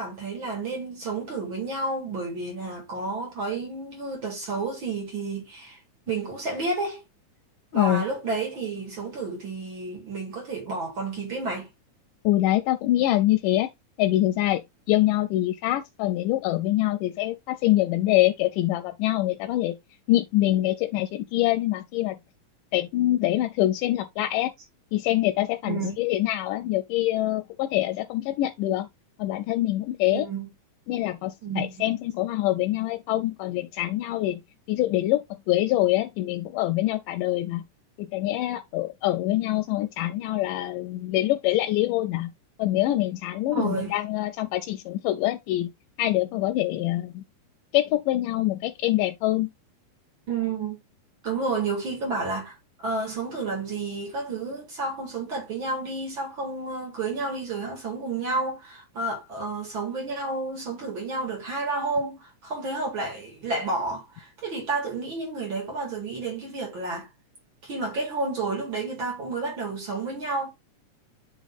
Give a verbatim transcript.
cảm thấy là nên sống thử với nhau, bởi vì là có thói hư tật xấu gì thì mình cũng sẽ biết ấy. Và Ừ. lúc đấy thì sống thử thì mình có thể bỏ còn kịp ấy mày. Ừ đấy, tao cũng nghĩ là như thế ấy. Tại vì thực ra yêu nhau thì khác, còn đến lúc ở với nhau thì sẽ phát sinh nhiều vấn đề, kiểu thỉnh thoảng gặp nhau người ta có thể nhịn mình cái chuyện này chuyện kia, nhưng mà khi mà cái đấy mà thường xuyên lặp lại ấy, thì xem người ta sẽ phản ứng Ừ. như thế nào ấy, nhiều khi ờ, cũng có thể là sẽ không chấp nhận được. Còn bản thân mình cũng Ừ. thế, nên là có Ừ. phải xem xem có hòa hợp với nhau hay không. Còn việc chán nhau thì ví dụ đến lúc mà cưới rồi ấy thì mình cũng ở với nhau cả đời mà, thì cái nhẽ ở ở với nhau xong rồi chán nhau là đến lúc đấy lại ly hôn à? Còn nếu mà mình chán lúc mà mình Rồi. đang ờ, trong quá trình sống thử ấy thì hai đứa còn có thể ờ, kết thúc với nhau một cách êm đẹp hơn. Ừ. Đúng rồi, nhiều khi cứ bảo là ờ, sống thử làm gì các thứ, sao không sống thật với nhau đi, sao không ờ, cưới nhau đi rồi hẵng sống cùng nhau. Ờ, ờ, sống với nhau, sống thử với nhau được hai ba hôm không thấy hợp lại lại bỏ. Thế thì ta tự nghĩ những người đấy có bao giờ nghĩ đến cái việc là khi mà kết hôn rồi lúc đấy người ta cũng mới bắt đầu sống với nhau,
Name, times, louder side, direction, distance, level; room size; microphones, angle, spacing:
voice 1, 0.0-5.8 6.1-7.0 7.7-11.7 25.7-26.0 30.1-30.5 31.4-31.7 43.5-43.9 50.3-50.8 51.2-67.1 67.6-70.5, right 3 dB, 40° right, 2.5 m, -31 dB
voice 2, 7.7-8.1 12.2-13.7 14.0-14.6 14.9-19.8 20.1-22.2 22.7-24.5 24.9-28.9 29.2-30.3 30.9-34.4 34.7-37.6 38.0-42.3 42.6-45.7 46.0-47.2 47.7-49.5, left 15 dB, 90° left, 2.2 m, -25 dB
10.0 x 4.0 x 2.4 m
omnidirectional pair, 3.6 m